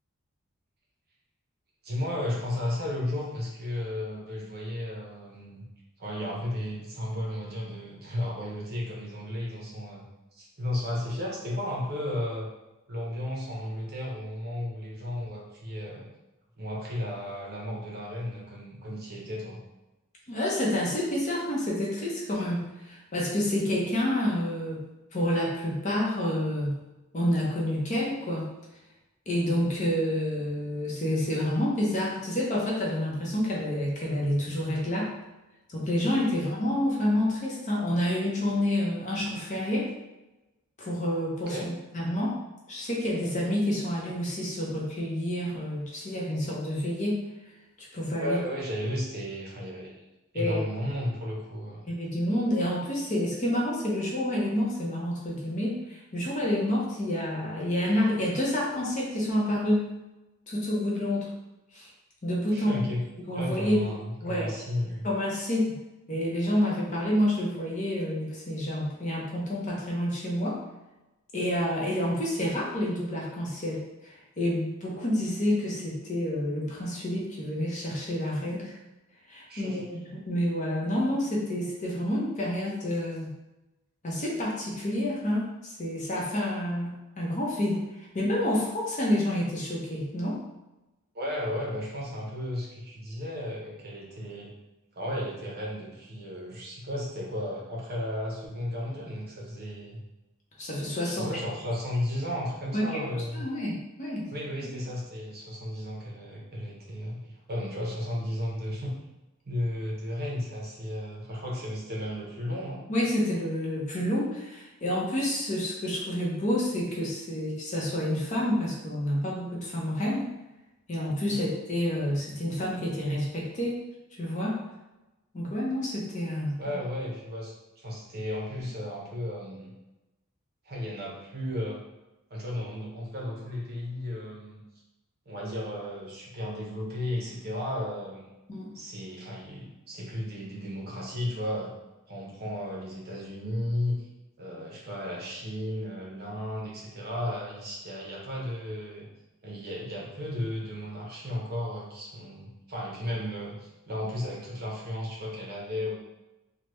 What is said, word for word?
Dis-moi, euh, je pensais à ça l'autre jour parce que euh, ben, je voyais, euh, enfin, il y a un peu des, des symboles, on va dire, de, de la royauté, comme les Anglais, ils en sont, euh, ils en sont assez fiers. C'était quoi un peu euh, l'ambiance en Angleterre au moment où les gens ont appris, euh, ont appris la, la mort de la reine, comme, comme tu y étais, toi? Ouais, c'était assez bizarre, hein, c'était triste quand même. Parce que c'est quelqu'un, euh, pour la plupart, euh, on a connu qu'elle, quoi. Et donc, euh, c'est, c'est vraiment bizarre. Tu sais, parfois, tu avais l'impression qu'elle allait, qu'elle allait toujours être là. Donc, les gens étaient vraiment, vraiment tristes, hein. On a eu une journée, euh, un jour férié pour, euh, pour son Ok. enterrement. Je sais qu'il y a des amis qui sont allés aussi se recueillir. euh, tu sais, il y avait une sorte de veillée. Tu pouvais Ouais, aller. ouais, ouais, j'avais vu, c'était, enfin, il y avait énormément de monde pour le coup. euh. Il y avait du monde. Et en plus, c'est, ce qui est marrant, c'est le jour où elle est morte, c'est marrant entre guillemets. Le jour où elle est morte, il y a, il y a, un ar- il y a deux arcs-en-ciel qui sont apparus tout au bout de Londres, de bout en bout. Ok. On Ouais, comme voyait, un, comme un ouais, signe. comme un signe. Et les gens m'avaient parlé, moi je le voyais, euh, c'est- j'ai un- il y a un ponton pas très loin de chez moi. Et, euh, et en plus, c'est rare les doubles arcs-en-ciel. Et beaucoup disaient que c'était euh, le prince Philippe qui venait chercher la reine. Mais, mais voilà, non, non, c'était, c'était vraiment une période euh, assez particulière, hein. C'est, ça a fait un, un grand vide. Mais même en France, hein, les gens étaient choqués, non? Ouais, ouais, bah, je pense c'est un peu ce que tu disais, euh, qu'elle était, enfin, ouais, elle était reine depuis, euh, je sais quoi, c'était quoi, après la Seconde Guerre mondiale, donc ça faisait, Ça fait je sais pas, soixante genre ans. soixante-dix ans, un truc comme Ouais, ça. quelque chose euh. comme ça, ouais. Ouais. Oui, oui, c'était ça, c'était soixante-dix ans qu'elle a, qu'elle a été. euh. Ouais, donc tu vois, soixante-dix ans de, de, de règne, c'est assez. euh, Enfin, je crois que c'est- c'était même le plus long, non? Oui, c'était le, le plus long. Et en plus, ce ce que je trouvais beau, c'est que c'est, que ça soit une femme, parce qu'on n'a pas beaucoup de femmes reines. Et en plus, elle était, euh, c'était une femme qui était respectée, tu vois. Donc, ouais, non, c'était. euh, Ouais, ouais, et puis bah, c- enfin, c'était en plus euh, un peu. euh, Il y en a plus. euh, Enfin, tu vois, dans, dans- en tout cas, dans tous les pays. euh, on va dire, euh, super développées, et cetera euh, mm, c'est, enfin, il- c'est plus des, des démocraties, tu vois. Quand on prend euh, les États-Unis, euh, je sais pas, la Chine, euh, l'Inde, et cetera euh, Il y a, il y a pas de, il y a, il y a peu de, de monarchies encore euh, qui sont, enfin, et puis même euh, là en plus avec toute l'influence, tu vois, qu'elle avait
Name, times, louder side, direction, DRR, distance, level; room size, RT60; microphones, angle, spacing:
voice 1, 1.8-5.6 6.0-10.0 10.3-12.5 12.9-16.1 16.6-19.6 36.3-36.4 41.5-41.7 48.2-50.0 50.3-51.8 62.5-63.0 63.3-65.1 79.5-79.9 91.1-94.5 94.9-100.0 101.1-103.4 104.3-109.0 109.4-112.8 121.3-121.4 126.6-129.7 130.6-131.8 132.3-134.6 135.3-138.2 138.7-141.7 142.1-144.1 144.4-149.1 149.4-155.9, left 1 dB, 45° right, -3 dB, 0.7 m, -34 dB
voice 2, 20.3-24.8 25.1-26.8 27.1-28.5 29.3-35.1 35.7-39.9 40.8-42.4 42.7-47.2 47.8-48.4 50.3-50.6 51.8-59.9 60.5-61.3 61.7-61.9 62.2-62.8 63.3-63.8 64.2-64.5 65.0-65.8 66.1-70.6 71.3-78.7 79.3-83.3 84.0-90.4 100.6-101.4 102.7-104.3 104.6-104.7 112.9-120.3 120.9-123.7 124.1-124.6 125.3-126.8 138.5-138.7, left 1 dB, 35° left, -4 dB, 0.7 m, -29 dB
3.3 x 2.1 x 3.0 m, 1.0 s
head